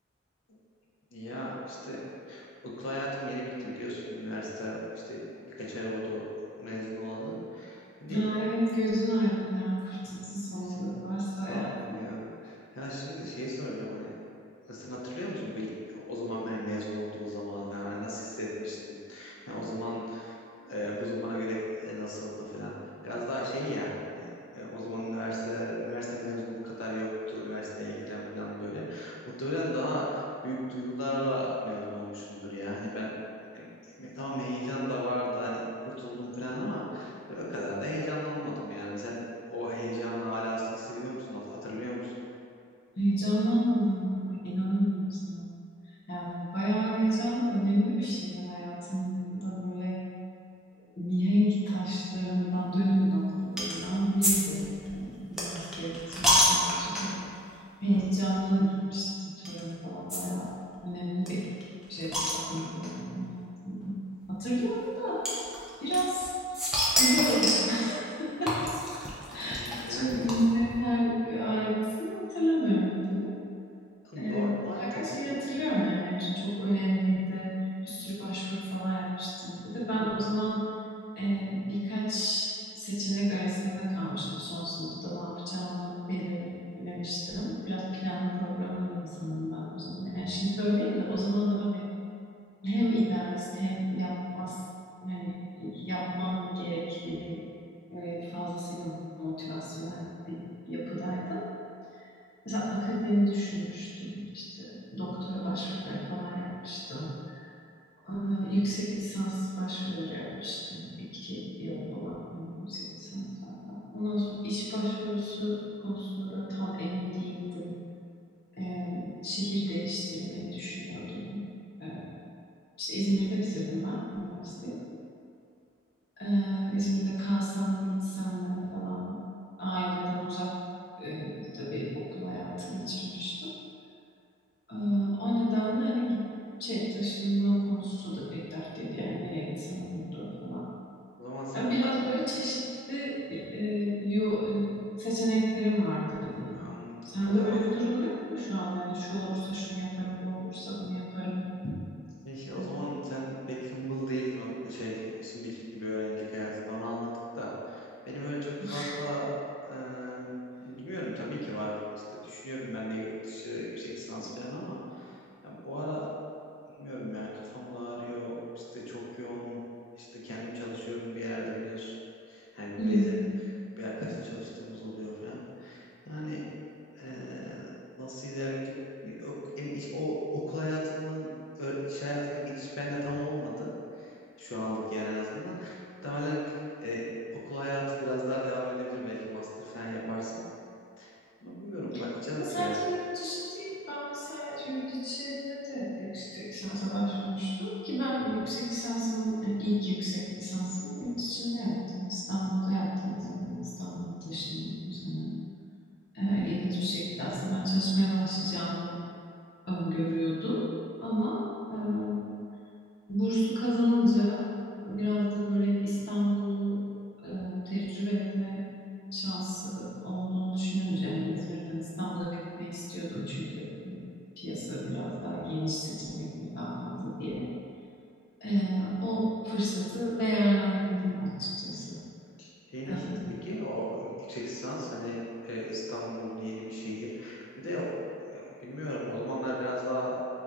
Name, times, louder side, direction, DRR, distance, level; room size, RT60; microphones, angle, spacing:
voice 1, 1.1-2.0 2.3-6.3 6.6-8.2 11.5-14.2 14.7-22.8 23.0-33.2 33.5-33.6 34.0-39.2 39.5-42.1 69.3-70.2 74.0-75.2 124.6-124.8 141.2-141.9 146.5-147.6 151.6-151.8 152.2-159.3 159.6-160.3 160.6-161.8 162.1-165.1 165.4-166.1 166.8-169.6 170.0-171.9 172.3-173.0 173.7-176.4 176.9-177.7 178.0-178.8 179.0-181.3 181.6-187.0 187.3-190.4 191.0-191.1 191.4-192.7 232.4-233.0 233.4-238.0 238.3-240.2, equal, 85° left, -4 dB, 0.6 m, -36 dB
voice 2, 8.1-12.0 43.0-45.5 46.1-50.0 51.0-54.7 54.9-57.1 57.8-60.5 60.8-61.4 61.9-62.1 62.5-63.9 64.3-65.2 65.8-66.6 66.9-68.5 69.3-73.3 74.2-74.5 74.8-77.5 77.8-80.6 81.2-82.5 82.8-91.8 92.6-94.6 95.0-95.3 95.6-97.4 97.9-98.9 99.2-100.0 100.3-100.4 100.6-101.4 102.4-107.4 108.1-110.9 111.2-115.5 115.8-117.7 118.6-121.4 121.8-122.1 122.8-124.8 126.2-129.1 129.6-130.5 131.0-133.5 134.7-136.2 136.6-140.6 141.5-144.7 145.0-146.6 147.0-151.4 152.5-152.7 158.6-159.0 172.8-173.3 192.4-205.3 206.1-208.9 209.7-210.7 211.0-211.4 211.7-212.3 213.1-214.4 214.8-216.8 217.2-218.6 219.1-224.1 224.4-227.4 228.4-232.0 232.8-233.3, equal, 55° left, -8 dB, 0.8 m, -31 dB
sound 1, 53.6-53.8 54.2-54.3 54.6-57.3 57.9-58.1 58.3-58.4 59.4-59.6 60.1-60.2 60.5-60.6 60.7-60.8 61.3-62.9 63.8-63.9 65.2-66.2 66.5-67.7 68.5-70.7, equal, ahead, 0.4 m, -27 dB
4.4 x 2.3 x 2.5 m, 2.5 s
head